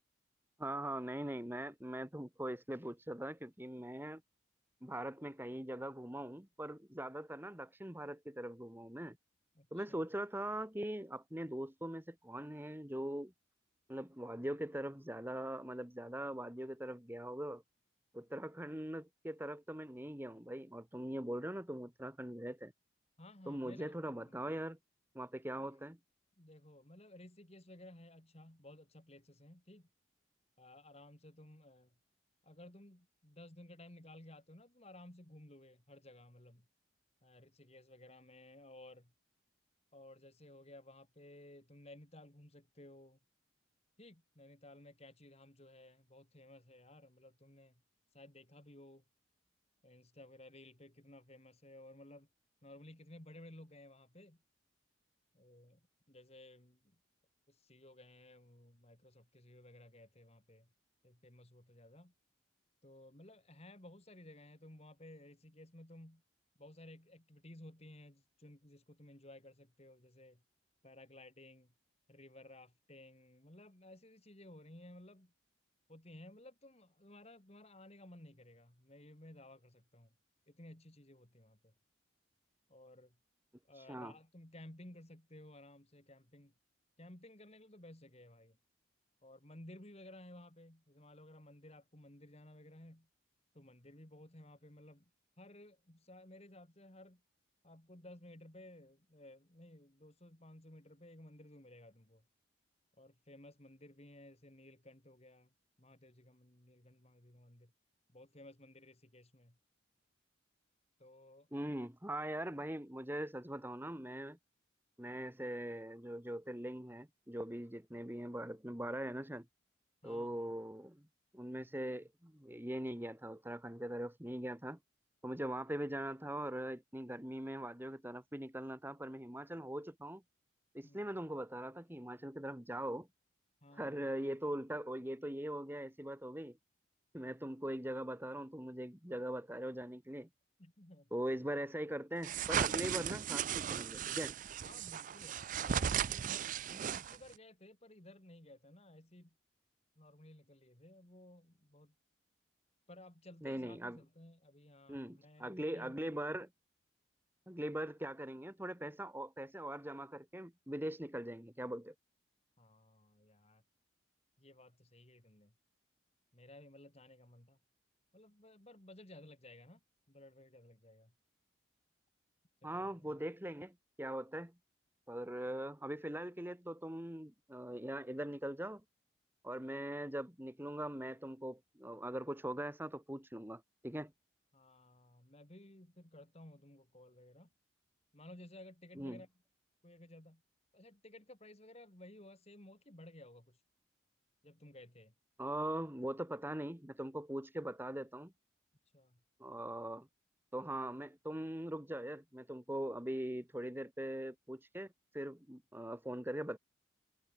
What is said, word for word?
हाँ हाँ, नहीं नहीं, मैं मैं तुमको इसलिए पूछ रहा था क्योंकि मैं भारत में कई जगह घूमा हूँ, पर ज्यादातर ना दक्षिण भारत की तरफ घूमा हूँ मैं। तो मैं अच्छा। सोच रहा था कि अपने दोस्तों में से कौन है जो मतलब वादियों की तरफ ज्यादा, मतलब ज्यादा वादियों की तरफ गया होगा। उत्तराखंड के तरफ तो मैं नहीं गया हूँ भाई, और तुम ये बोल रहे हो ना तुम उत्तराखंड गए थे, हाँ तो हाँ मुझे मेरे, थोड़ा बताओ यार, वहाँ पे क्या होता है। देखो मतलब ऋषिकेश वगैरह है, अच्छा बहुत अच्छा प्लेसेस हैं, ठीक। आ, आराम से तुम आ, अगर तुम दस दिन का टाइम निकाल के आते हो ना, तुम आराम से घूम लोगे हर जगह, मतलब आ, ऋषिकेश वगैरह में। और और जैसे हो गया वहाँ पे तुम नैनीताल घूम सकते हो, ठीक। नैनीताल में कैंची धाम जो है बहुत फेमस है यार, मतलब तुमने शायद देखा भी हो इंस्टा वगैरह रील पे, कितना फेमस है। और मतलब नॉर्मली कितने बड़े बड़े लोग गए हैं वहाँ पे। अ, जैसे सीईओ गए हैं, माइक्रोसॉफ्ट के सीईओ वगैरह गए थे वहाँ पे, फेमस हुआ था ज़्यादा। तो मतलब है बहुत सारी जगह हैं, तुम वहाँ पे ऋषिकेश में तुम बहुत सारे एक्टिविटीज़ होती हैं जिन जिसको तुम एंजॉय कर सकते हो, जैसे पैराग्लाइडिंग, रिवर राफ्टिंग, मतलब ऐसी ऐसी चीज़ें हो रही हैं, मतलब होती हैं, मतलब तुम तुम्हारा तुम्हारा आने का मन नहीं करेगा, मैं ये मैं दावा कर सकता हूँ। इतनी अच्छी चीज़ें होती हैं वहाँ पे। और अ, अच्छा। रात तुम कैंपिंग कर सकते हो आराम से, कैंपिंग कैंपिंग करने के लिए तो बेस्ट जगह है भाई। और मंदिर भी वगैरह है वहाँ पे, जैसे मान लो अगर मंदिर, आपको मंदिर जाना वगैरह है, तो मंदिर भी बहुत है वहाँ पे। मतलब हर सा- मेरे हिसाब से हर आपको दस मीटर पे अ, नहीं, दो सौ पाँच सौ मीटर पे एक मंदिर जरूर मिलेगा तुमको। और फेमस मंदिर भी हैं, जैसे नीलकंठ हो गया, महादेव जी का मन- नीलकंठ महादेव का मंदिर, बहुत फेमस मंदिर है ऋषिकेश में। तो हम्म, हाँ यार भाई, मुझे सच बताओ ना, मैं मैं ऐसे जो ज्योतिर्लिंग है, जो भी जितने भी हैं भारत में, बारह है ना शायद, हाँ तो उनमें से ये नहीं गया था, उत्तराखंड की तरफ नहीं गया था। तो मुझे वहां पे भी जाना था, और इतनी गर्मी में वादियों की तरफ भी निकलना था, पर मैं हिमाचल हो चुका हूँ, इसलिए मैं तुमको बता रहा था कि हिमाचल की तरफ जाओ। हाँ हाँ पर हाँ। ये तो उल्टा, और ये तो ये हो गया, ऐसी बात हो गई। मैं तुमको एक जगह बता रहा हूँ, तुम मुझे एक जगह बता रहे हो जाने के लिए। तो इस बार ऐसा ही करते हैं, पर अगली बार ना साथ में चलेंगे, ठीक है। हाँ बिल्कुल यार, मतलब हम हम पिछली बार गए थे पर इधर नहीं गए थे ना, ऐसे ही नॉर्मली निकल लिए थे वो, बहुत। पर अब चलते हैं, नहीं नहीं, साथ में अब चलते हैं अभी। हाँ हम्म मैं अगली मैं अगली बार अगली बार क्या करेंगे, थोड़े पैसा और पैसे और जमा करके विदेश निकल जाएंगे, क्या बोलते हो। हाँ यार, ये बात तो सही कही तुमने। मेरा भी मतलब जाने का मन था, मतलब प- पर बजट ज़्यादा लग जाएगा ना, बजट वगैरह ज़्यादा लग जाएगा, चक्कर हाँ, वो में। देख लेंगे क्या होता है। पर अ, अभी फिलहाल के लिए तो तुम अ, यहाँ इधर निकल जाओ, और मैं जब निकलूंगा मैं तुमको अ, अगर कुछ होगा ऐसा तो पूछ लूंगा, ठीक है। हाँ मैं भी फिर करता हूँ तुमको कॉल वगैरह, मान लो जैसे अगर टिकट वगैरह हम्म। कोई अगर ज़्यादा। अच्छा, टिकट का प्राइस वगैरह वही हुआ, सेम हुआ कि बढ़ गया होगा कुछ जब तुम गए थे? अ, वो तो पता नहीं, मैं तुमको पूछ के बता देता हूँ। अच्छा। अ, तो हाँ, मैं तुम रुक जाओ यार, मैं तुमको अभी थोड़ी देर पे पूछ के फिर फोन करके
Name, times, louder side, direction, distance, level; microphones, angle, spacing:
voice 1, 0.6-4.2 4.8-9.2 9.7-13.3 13.9-17.6 18.1-22.7 23.5-24.8 25.1-26.0 83.7-84.1 111.5-114.4 115.0-119.4 120.0-121.0 121.3-124.8 125.2-130.2 130.7-133.1 133.7-136.6 137.1-140.3 141.1-144.4 153.4-154.0 154.9-156.5 157.5-161.9 172.6-174.5 175.1-178.8 179.4-184.1 189.0-189.2 195.4-198.3 199.4-200.1 200.5-206.6, right 1 dB, 10° right, 1.6 m, -41 dB
voice 2, 9.5-10.0 23.2-24.4 25.6-25.8 26.4-29.9 30.6-31.9 32.4-36.7 37.2-39.1 39.9-43.2 44.0-47.8 48.1-49.0 49.8-52.3 52.6-54.4 55.3-57.0 57.5-60.7 61.0-62.1 62.8-66.2 66.6-70.4 70.8-71.7 72.1-75.3 75.9-80.1 80.5-81.7 82.7-83.2 83.6-86.5 87.0-88.6 89.2-93.1 93.5-95.1 95.4-97.2 97.6-102.2 103.0-105.5 105.8-107.7 108.1-109.6 111.0-111.5 120.0-120.5 130.8-131.1 133.6-134.0 140.6-141.1 144.6-146.4 146.7-149.4 150.0-151.9 152.9-156.1 162.6-163.6 164.4-165.5 166.3-167.6 168.1-169.8 170.1-171.1 172.6-173.2 184.5-187.5 188.1-189.3 189.8-190.4 190.7-193.6 194.4-195.1 198.9-199.2, left 1 dB, 30° left, 2.4 m, -57 dB
sound 1, 142.2-147.3, right 8 dB, 40° right, 0.4 m, -36 dB
head